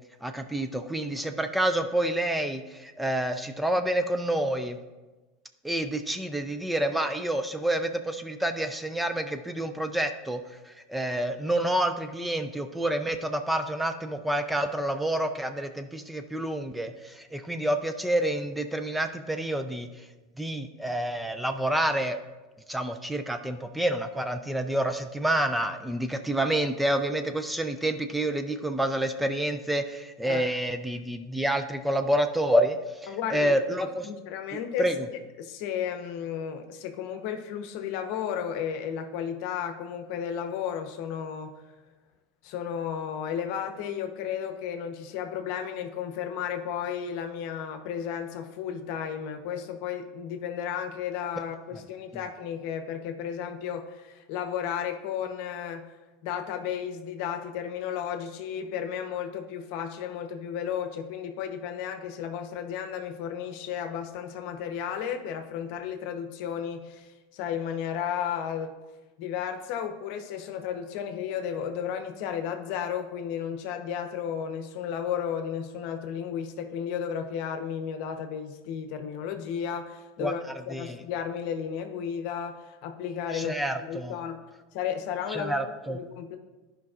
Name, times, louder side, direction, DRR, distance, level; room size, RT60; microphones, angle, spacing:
voice 1, 0.2-4.8 5.6-19.9 20.4-22.2 22.7-34.1 34.5-35.0 80.2-80.3 80.7-81.0 83.3-84.1 85.3-86.0, right 1 dB, 5° right, 7 dB, 0.5 m, -28 dB
voice 2, 33.1-33.5 33.8-41.5 42.4-55.8 56.2-68.7 69.2-84.4 84.7-85.5 85.9-86.4, left 8 dB, 60° left, 6 dB, 0.8 m, -33 dB
11.5 x 5.2 x 2.4 m, 1.2 s
hypercardioid pair, 100°, 0 cm